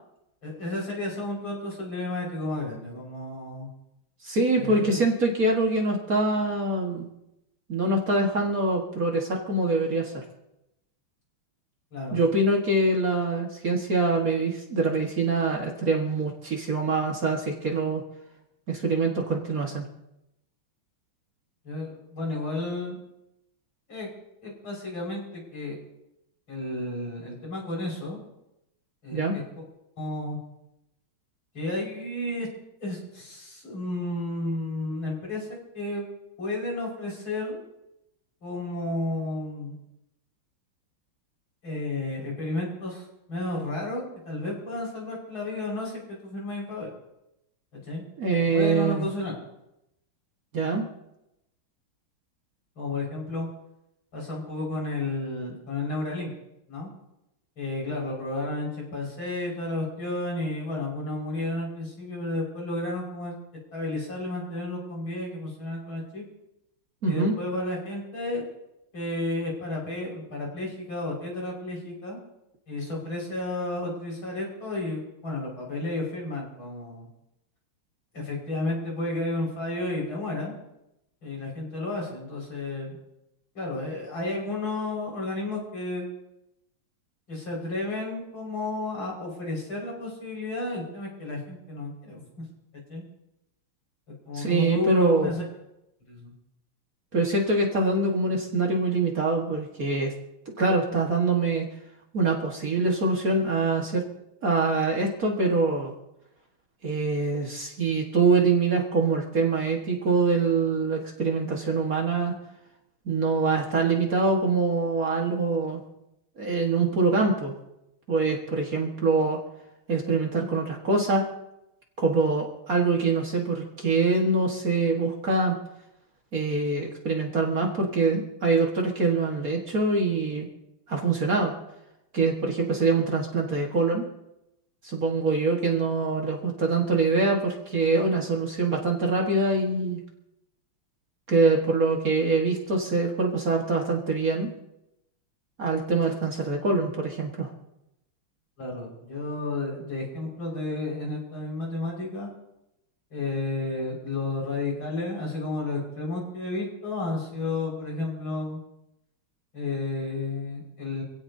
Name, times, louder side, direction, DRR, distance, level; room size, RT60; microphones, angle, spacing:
voice 1, 0.4-3.7 4.6-5.0 11.9-12.2 21.6-23.0 23.9-24.1 24.4-25.8 26.5-28.2 29.0-29.4 30.0-30.4 31.5-32.5 32.8-36.0 36.4-37.6 38.4-39.7 41.6-46.9 47.7-48.0 48.4-49.4 52.8-53.5 54.1-56.3 56.7-56.9 57.6-63.4 63.7-66.3 67.0-68.4 68.9-72.2 72.7-77.1 78.1-80.5 81.2-83.0 83.5-86.1 87.3-92.5 92.7-93.0 94.1-95.4 96.1-96.3 148.6-152.3 153.1-158.6 159.5-161.0, left 2 dB, 65° left, -2 dB, 6.3 m, -32 dB
voice 2, 4.2-7.1 7.7-10.2 12.1-18.0 18.7-19.9 29.1-29.4 48.2-49.1 50.5-50.8 67.0-67.3 94.3-95.3 97.1-100.1 100.6-101.7 102.1-104.0 104.4-105.9 106.8-112.3 113.1-115.8 116.4-117.5 118.1-119.4 119.9-121.3 122.0-125.6 126.3-130.5 130.9-131.5 132.1-134.1 134.8-140.0 141.3-144.5 145.6-147.5, right 3 dB, 45° right, 0 dB, 2.0 m, -24 dB
26.5 x 16.5 x 2.8 m, 0.86 s
omnidirectional pair, 2.3 m